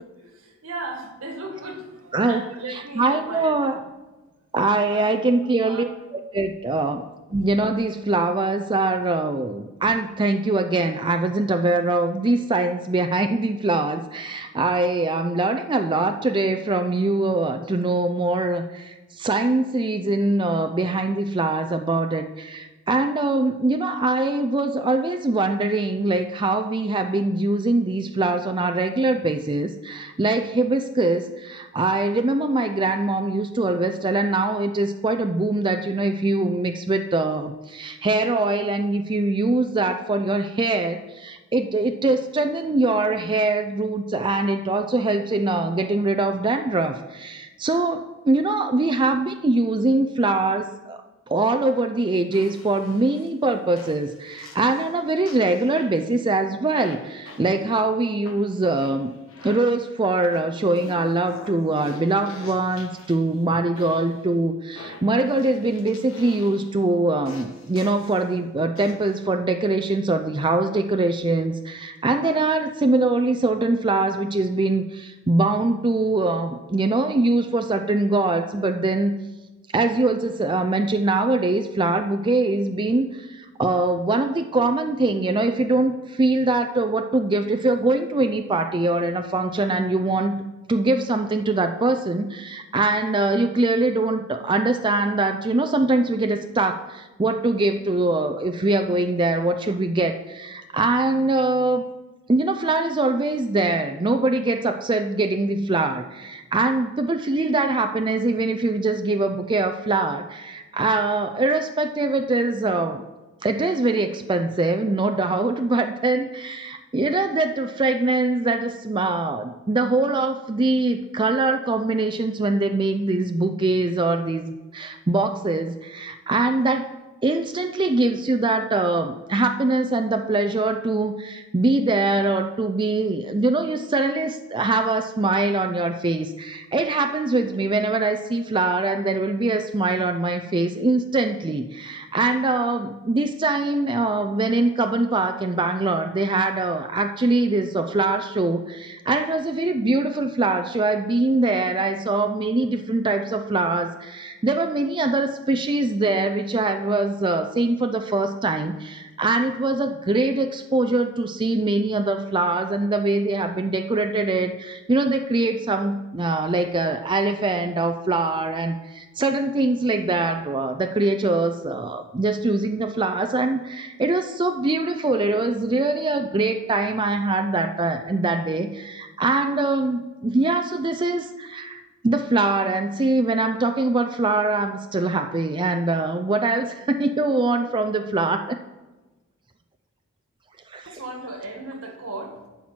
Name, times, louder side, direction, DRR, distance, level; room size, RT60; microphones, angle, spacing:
voice 1, 0.2-3.7 4.7-5.3 5.6-5.9 190.9-192.4, right 2 dB, 85° right, 3 dB, 2.0 m, -36 dB
voice 2, 3.0-3.8 4.5-5.9 6.1-7.0 7.3-51.0 51.3-59.1 59.4-79.2 79.7-90.4 90.7-101.8 102.3-113.0 113.4-126.9 127.2-188.6 190.7-190.9, right 2 dB, 25° right, 7 dB, 0.4 m, -23 dB
sound 1, 52.3-53.3 53.7-54.9 55.2-56.2 56.7-57.8 58.2-59.9 60.3-63.3 63.7-64.2 64.7-66.8 67.2-68.2 68.7-69.2, left 3 dB, 70° left, 1.6 m, -44 dB
11.5 x 4.4 x 7.5 m, 1.1 s
head